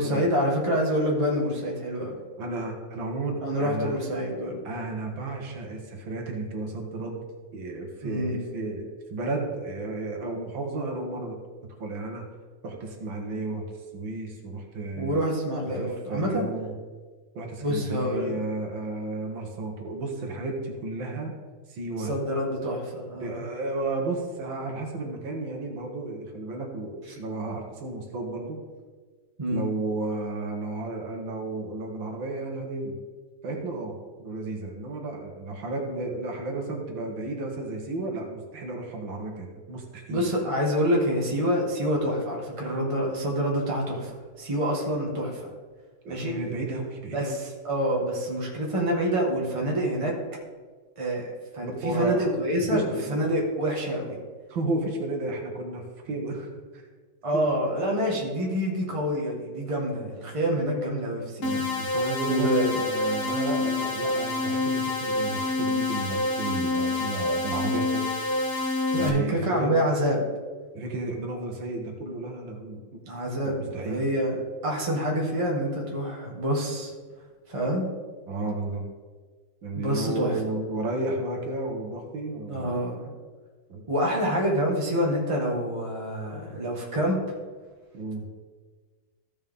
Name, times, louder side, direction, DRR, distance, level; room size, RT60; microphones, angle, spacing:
voice 1, 0.0-2.2 3.4-4.6 8.0-8.5 14.9-16.5 17.6-18.4 22.0-23.4 29.4-29.7 40.1-45.5 46.1-46.3 47.1-50.1 51.0-51.3 51.5-54.2 57.2-61.6 62.3-62.8 68.9-70.3 73.0-76.9 77.5-77.9 79.7-80.4 82.5-83.1 83.9-87.2, equal, 15° right, -2 dB, 1.5 m, -27 dB
voice 2, 2.4-3.9 4.6-7.2 7.5-11.4 11.8-12.3 12.6-13.6 13.9-15.2 15.6-16.7 17.3-21.3 21.7-22.1 23.1-28.6 29.5-33.0 33.4-40.3 46.1-47.5 51.6-53.3 54.5-56.9 57.3-57.5 61.4-68.2 68.9-69.7 70.7-73.0 73.6-74.1 78.3-78.8 79.6-82.8 83.7-83.8 87.9-88.3, right 2 dB, 75° right, 1 dB, 2.0 m, -33 dB
sound 1, 61.4-69.1, left 2 dB, 35° left, 1.1 m, -27 dB
14.5 x 5.4 x 3.6 m, 1.4 s
omnidirectional pair, 2.2 m